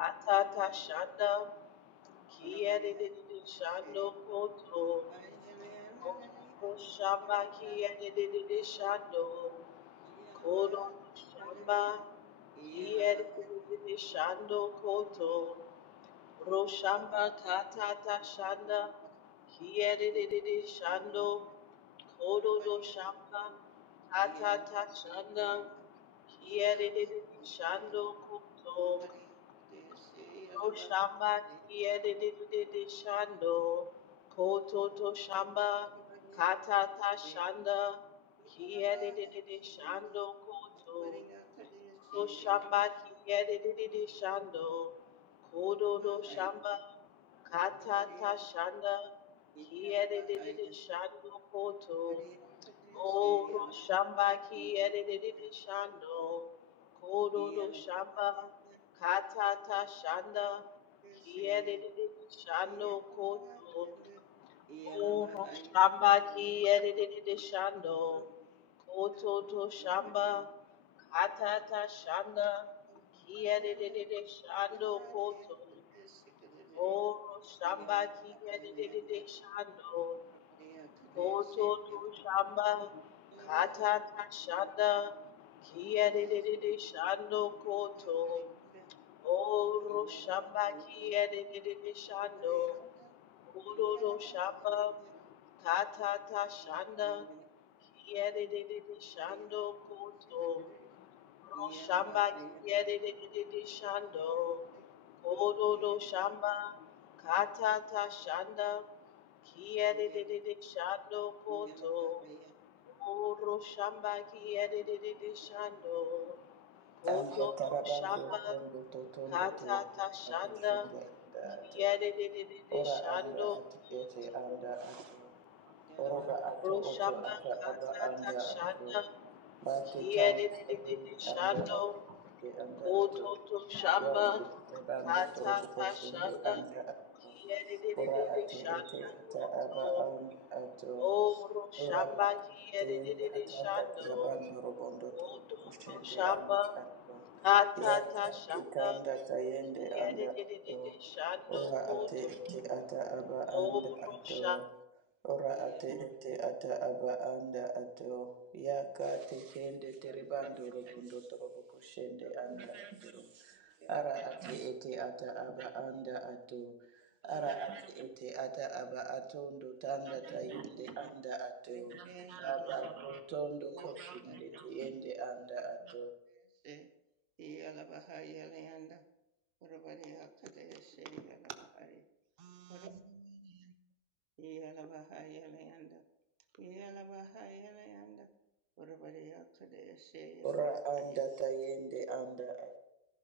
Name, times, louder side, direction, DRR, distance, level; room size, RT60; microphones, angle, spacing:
voice 1, 0.0-38.0 38.5-41.2 42.1-44.9 45.5-46.8 47.3-49.1 49.7-56.5 57.0-58.5 59.0-60.7 61.2-64.1 64.4-64.6 64.9-65.5 65.7-68.3 68.9-70.5 71.1-72.7 73.1-75.3 75.6-75.8 76.7-80.4 81.1-93.0 93.2-97.3 98.0-102.3 102.6-112.2 112.9-117.5 117.9-118.5 119.3-121.2 121.7-123.6 123.9-124.0 124.5-124.6 125.3-126.0 126.6-129.7 130.0-132.0 132.3-136.6 137.4-138.8 139.8-140.0 141.0-144.3 145.2-149.0 150.0-152.1 152.4-152.5 153.5-154.6, left 12 dB, 80° left, 14 dB, 1.2 m, -35 dB
voice 2, 2.4-3.1 3.5-4.1 5.1-6.7 7.2-7.8 8.6-8.7 10.0-10.9 11.4-12.0 12.6-13.4 16.4-16.5 17.0-17.6 18.2-18.9 20.1-20.2 20.9-21.3 22.3-23.0 23.3-23.6 24.2-25.8 26.4-27.1 27.4-28.1 28.7-29.2 29.7-30.9 31.5-32.1 35.9-36.5 37.2-37.4 38.4-40.2 40.8-42.8 45.9-46.8 47.8-48.4 49.5-50.7 52.1-52.5 52.8-53.8 54.6-54.9 55.3-55.5 56.1-56.4 57.3-58.8 59.7-59.8 60.1-60.5 61.0-61.8 62.6-64.2 64.7-65.8 66.3-66.5 68.1-68.2 69.1-69.3 69.8-70.4 72.9-73.0 73.4-74.0 74.7-75.5 75.9-77.1 77.6-78.1 78.5-79.2 80.6-82.0 83.3-84.0 85.8-86.4 87.6-88.8 89.9-91.1 92.2-93.1 93.7-95.1 96.6-97.4 97.8-98.2 99.2-99.6 100.4-100.9 101.5-102.9 104.2-104.8 105.7-106.0 109.8-110.4 111.5-112.5 115.9-116.0 116.8-117.3 119.6-119.7 121.0-121.1 125.8-126.3 131.5-131.8 133.8-133.9 136.2-136.4 136.7-136.8 141.7-142.1 143.0-143.3 145.7-146.3 147.8-148.2 151.9-152.1 155.5-155.8 160.0-160.2 160.5-160.6 162.2-162.8 163.8-164.2 165.3-165.4 167.2-167.7 169.8-170.4 170.7-170.9 171.7-173.0 173.5-174.7 175.5-175.9 176.3-176.9 177.4-179.0 179.6-182.0 182.4-183.8 184.4-186.0 186.6-188.3 188.8-191.2, right 7 dB, 60° right, 10 dB, 0.5 m, -53 dB
voice 3, 117.0-119.8 120.4-120.7 120.9-121.0 121.3-121.9 122.7-123.6 123.9-125.3 126.0-129.0 129.6-130.4 130.9-131.8 132.4-133.3 134.0-134.2 134.7-136.8 137.2-137.4 138.0-141.1 141.8-142.3 142.8-146.8 147.1-147.3 147.8-150.3 150.7-151.0 151.5-154.6 155.2-166.7 167.2-176.1 190.4-192.8, right 6 dB, 85° right, 8 dB, 1.8 m, -39 dB
13.5 x 11.5 x 3.7 m, 0.87 s
omnidirectional pair, 1.9 m